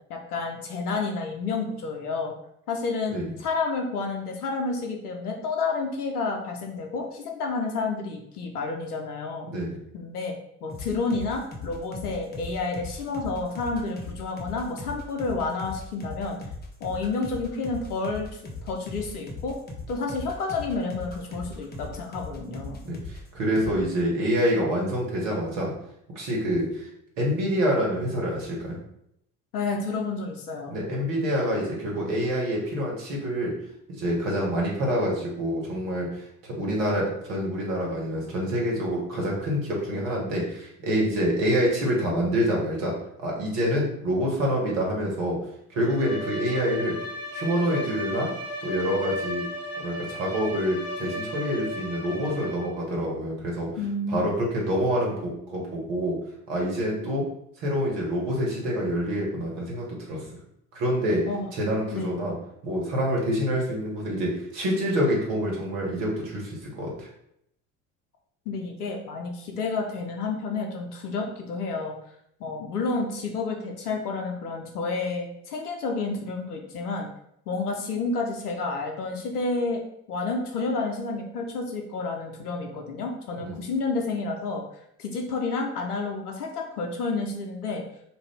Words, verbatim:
약간 재난이나 인명구조예요. 사실은 네. 사람을 구하는데 사람을 쓰기 때문에 또 다른 피해가 발생되고 희생당하는 사람들이 있기 마련이잖아요. 네. 근데 뭐 드론이나 로봇에 에이아이를 심어서 사람들을 구조하거나 뭐 산불을 완화시킨다면 어, 인명적인 피해는 덜, 주, 더 줄일 수 있고 또 사실 효과적인 면에서는 더 좋을 수도 있다고 생각하거든요. 네. 그래서 이제 에이아이가 완성되자마자 혹시 그 엔비디아라는 회사를 아실까요? 네, 들어본 적 있어요. 네, 엔비디아가 이제 결국 에이아이에 필요한 칩을 이제 가장 많이 팔아가지고 정말 전 우리나라 전 우리나라가 아니라 전 세계적으로 가장 큰 기업 중에 하나인데 에이, 이제 에이아이 칩을 다 만들자 말자 아 이제는 로봇 산업이다 하면서 결국에는 그 에이아이를 휴머노이드나 또 여러 가지 뭐랄까 작업을 대신 처리해줄 수 있는 로봇으로 넘어가더라고요. 그래서 음. 바로 그렇게 넘어가는 거 보고 아 이제 또 새로운 이제 로봇의 시대가 열리겠구나 라는 생각도 들었어요. 그런데 어. 재난 구조나 뭐 사람을 대신할 수 있는 곳에 이제 실질적인 도움을 정말 이제부터 줄 수 있을 것 같아요. 근데 이게 많이 기대가 되는 한편에 좀 두렵기도 해요. 어, 물론 직업을 대체할 거라는 그런 저의 체계적인 두려움도 있지만 뭔가 지금까지 제가 알던 시대와는 전혀 다른 세상이 펼쳐질 거라는 두려움이 있거든요. 저는 구십 년대생이라서 디지털이랑 아날로그가 살짝 걸쳐있는 시대인데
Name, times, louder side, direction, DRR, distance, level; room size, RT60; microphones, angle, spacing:
voice 1, 0.1-2.3 2.7-9.5 9.9-10.3 10.6-16.4 16.8-19.6 19.9-22.8 29.5-30.8 53.8-54.4 61.3-61.5 61.9-62.1 68.5-72.0 72.4-77.1 77.5-79.8 80.1-84.6 85.0-87.8, left 3 dB, 85° left, 1 dB, 0.7 m, -30 dB
voice 2, 9.5-9.8 22.8-25.7 26.1-26.8 27.2-28.8 30.7-33.5 33.9-42.9 43.2-45.4 45.7-46.9 47.3-48.3 48.6-49.4 49.8-53.7 54.1-56.2 56.5-57.2 57.6-60.2 60.7-61.2 61.5-62.3 62.6-67.1 83.4-83.5, equal, 60° right, -2 dB, 1.2 m, -26 dB
sound 1, 10.7-23.3 23.6-23.8, left 2 dB, 20° left, 0.8 m, -39 dB
Bowed string instrument, 45.7-52.8, left 1 dB, 85° right, 0.9 m, -35 dB
2.5 x 2.4 x 3.4 m, 0.75 s
figure-of-eight pair, 55°, 44 cm